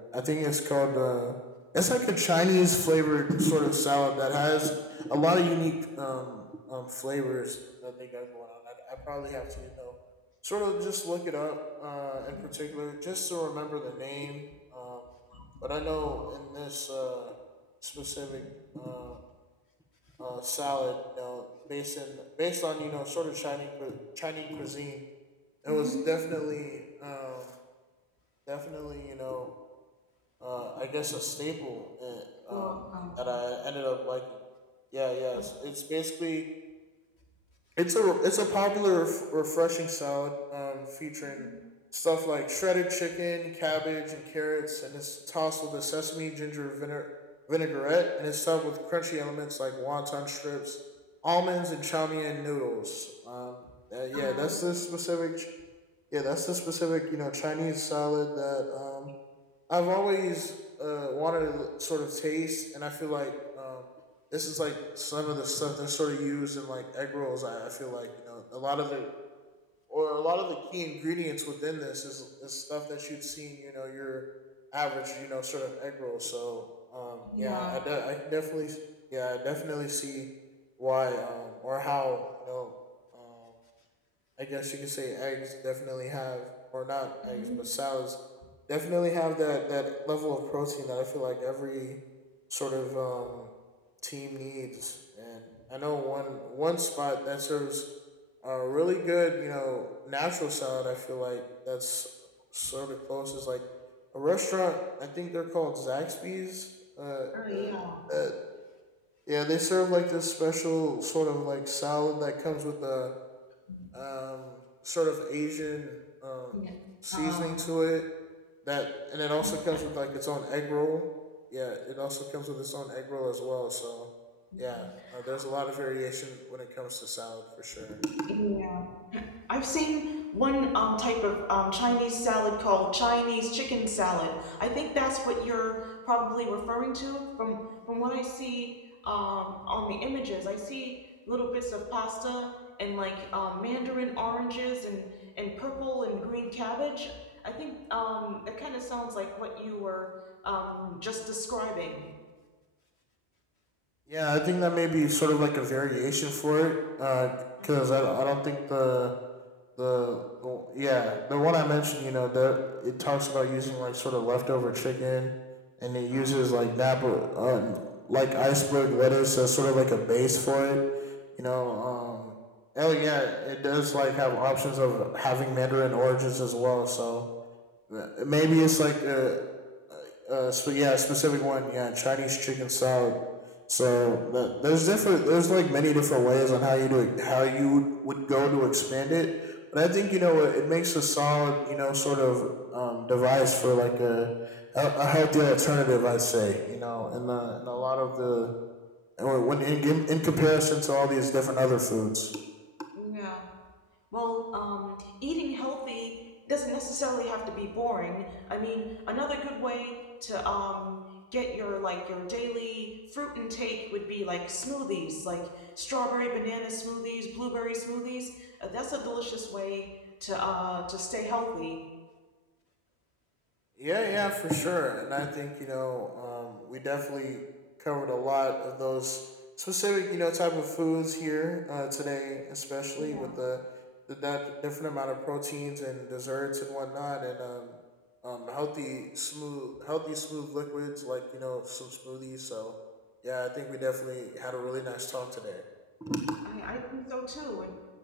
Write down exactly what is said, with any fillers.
I think it's called. Uh, it's like a Chinese flavored sort of salad that has a lot of unique um, um, flavors that they got going on. I, I probably have to, you know, sort of just look it up uh, in particular, just to remember the name. Um, but I know in this uh, specific uh, uh, salad, you know, based in based on you know sort of Chinese Chinese cuisine, it was Mm-hmm. definitely um, definitely you know uh, I guess a staple uh, um, Well, um, that I ended up liking. Yeah, yeah, it's, it's basically it's a it's a popular ref- refreshing salad um, featuring stuff like shredded chicken, cabbage, and carrots, and it's tossed with a sesame ginger vinegar vinaigrette, and it's topped with crunchy elements like wonton strips, almonds, and chow mein noodles. Um, uh, yeah, that's the specific. ch- Yeah, that's the specific you know Chinese salad that um, I've always uh, wanted to sort of taste, and I feel like um, this is like some of the stuff that's sort of used in like egg rolls. I, I feel like you know a lot of the or a lot of the key ingredients within this is, is stuff that you'd seen you know your average you know sort of egg roll. So um, yeah, I, yeah. de- I can definitely yeah I definitely see why um, or how you know um, I guess you could say eggs definitely have, or not eggs, but salads definitely have that, that level of protein that I feel like every sort of um, team needs. And I know one one spot that serves a really good, you know, natural salad. I feel like that's sort of close is like a restaurant. I think they're called Zaxby's. Uh, Oh yeah. uh, uh, yeah, they serve like this special sort of like salad that comes with a um, sort of Asian um, Yeah. seasoning Um, to it. That and it also comes with like its own egg roll. Yeah, it also comes with its own egg roll as well. So yeah, uh, there's a lot of variation when it comes to salad for sure. Yeah. I've seen one um, type of um, Chinese salad called Chinese chicken salad. I think that's what you're probably referring to. From from what I see um, on the images, I see little bits of pasta and like um, mandarin oranges and, and purple and green cabbage. I think um, that kind of sounds like what you were um, just describing. Yeah, I think that may be sort of like a variation for it, because I, I don't think the, the the yeah the one I mentioned, you know, that it talks about using like sort of leftover chicken, and it uses like Napa uh, like iceberg lettuce as sort of like a base for it, you know. Um, oh yeah, it does like have options of having mandarin oranges as well, so uh, maybe it's like a, uh, so yeah, a specific one, yeah, Chinese chicken salad. So the, there's different, there's like many different ways on how you do it, how you would go to expand it. But I think you know it, it makes a solid, you know, sort of um, device for like a, a a healthy alternative, I'd say. You know, in the in a lot of the or when in, in in comparison to all these different other foods. Yeah. Well, um, eating healthy doesn't necessarily have to be boring. I mean, another good way to um, get your like your daily fruit intake would be like smoothies, like strawberry banana smoothies, blueberry smoothies. Uh, that's a delicious way to uh, to stay healthy. Yeah, yeah, for sure. And I think, you know, um, we definitely covered a lot of those specific, you know, type of foods here uh, today, especially Yeah. with the, the that different amount of proteins and desserts and whatnot, and um, um, healthy, smooth, healthy, smooth liquids like, you know, some smoothies. So, yeah, I think we definitely had a really nice talk today. I, I think so too. And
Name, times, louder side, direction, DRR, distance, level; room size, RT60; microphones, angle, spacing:
voice 1, 0.1-1.3 1.7-6.4 6.7-9.9 10.4-14.4 14.7-15.0 15.6-17.3 17.8-18.4 18.7-19.2 20.2-25.0 25.6-27.5 28.5-29.5 30.4-32.7 33.2-34.2 34.9-36.4 37.8-41.5 41.9-47.0 47.5-50.8 51.2-53.6 53.9-55.5 56.1-59.1 59.7-60.5 60.8-63.8 64.3-69.1 69.9-74.2 74.7-76.6 76.9-78.8 79.1-80.2 80.8-82.7 83.1-83.5 84.4-86.5 86.7-88.2 88.7-92.0 92.5-93.5 94.0-97.8 98.4-102.1 102.5-103.6 104.1-106.7 107.0-107.8 108.1-108.3 109.3-113.1 113.9-114.6 114.8-115.9 116.2-116.5 117.0-118.0 118.7-121.0 121.5-124.1 124.6-128.3 154.1-157.3 157.6-159.1 159.8-165.3 165.8-167.8 168.1-172.4 172.7-177.2 177.9-179.4 179.9-183.2 183.7-198.5 199.2-202.3 223.8-227.4 227.8-229.2 229.6-233.6 234.1-237.7 238.2-242.7 243.2-245.6 246.0-246.4, left 1 dB, 5° right, 4 dB, 1.2 m, -30 dB
voice 2, 12.2-12.5 15.3-15.4 17.9-18.1 25.7-26.1 32.5-33.4 35.3-35.4 41.4-41.6 54.1-54.6 77.3-77.8 87.2-87.6 103.3-103.4 107.3-108.0 113.7-113.9 116.5-116.7 117.1-117.8 119.4-119.8 124.5-125.4 128.3-128.9 129.1-137.6 137.9-138.7 139.0-140.9 141.3-142.5 142.8-145.1 145.4-147.1 147.4-150.1 150.4-152.0 157.6-157.8 166.1-166.5 184.0-184.3 203.0-203.4 204.1-206.1 206.5-211.0 211.3-219.8 220.2-221.8 233.0-233.4 246.4-247.7, left 1 dB, 80° left, 2 dB, 2.4 m, -32 dB
15.5 x 7.9 x 8.7 m, 1.4 s
omnidirectional pair, 1.1 m